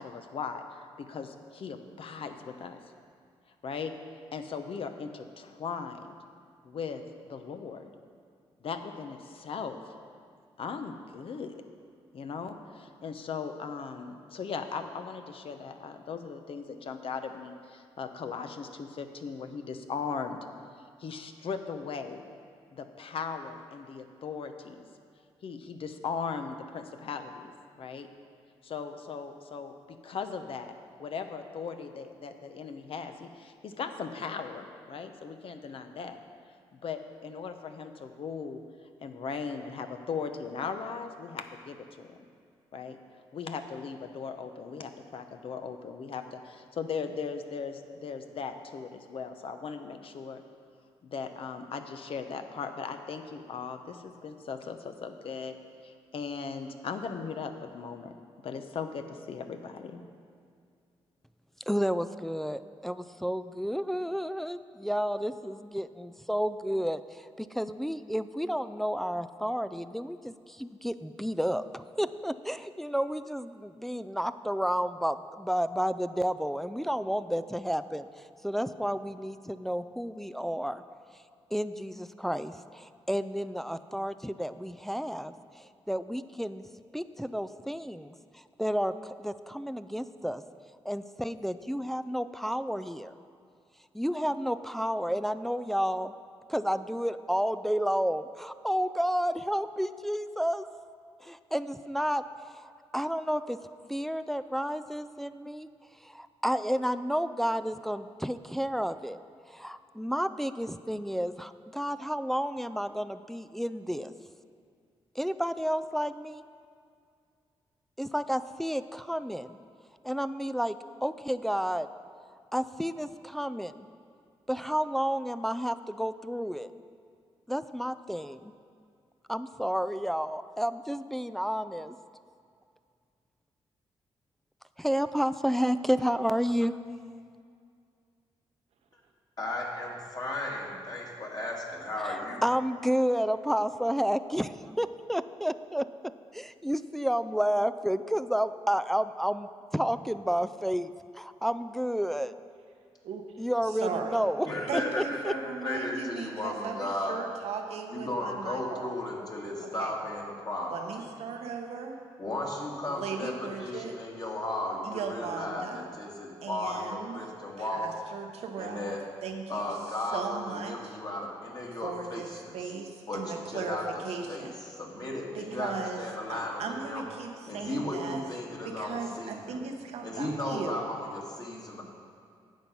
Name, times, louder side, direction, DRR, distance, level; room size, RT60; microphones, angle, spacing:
voice 1, 0.0-2.8 3.6-3.9 4.3-6.1 6.6-7.9 8.6-9.8 10.6-11.6 12.1-20.4 21.0-22.2 22.7-24.8 25.4-27.5 27.8-28.1 28.6-30.7 31.0-36.2 36.7-38.6 39.0-42.2 42.7-43.0 43.3-50.4 51.0-55.6 55.8-58.1 58.4-60.0, left 5 dB, 60° left, 7 dB, 0.8 m, -38 dB
voice 2, 61.7-78.1 78.4-80.8 81.5-86.6 86.9-88.1 88.6-90.4 90.9-93.1 93.9-96.1 96.5-100.7 101.2-102.2 102.6-103.6 103.9-105.7 106.0-109.2 109.5-114.1 115.2-116.4 118.0-119.6 120.0-121.9 122.5-123.9 124.5-126.7 127.5-128.5 129.3-132.0 134.8-136.8 142.0-152.3 153.4-154.5 154.7-154.8 155.2-155.3, equal, 5° left, 11 dB, 0.3 m, -31 dB
voice 3, 139.4-142.4 154.4-157.2 157.9-160.7 162.2-167.9 168.6-169.0 169.5-172.6 173.1-175.7 176.0-177.1 177.5-179.6 180.0-181.8, left 1 dB, 40° left, -2 dB, 2.2 m, -35 dB
voice 4, 153.6-154.2 154.7-159.0 159.6-159.9 160.7-162.0 162.9-163.9 164.8-165.9 166.4-167.3 167.6-169.7 170.1-171.0 171.8-174.5 175.3-176.0 176.3-178.2 178.6-180.8, right 5 dB, 80° right, 4 dB, 1.0 m, -38 dB
10.5 x 7.4 x 5.4 m, 2.2 s
cardioid pair, 75°, 10 cm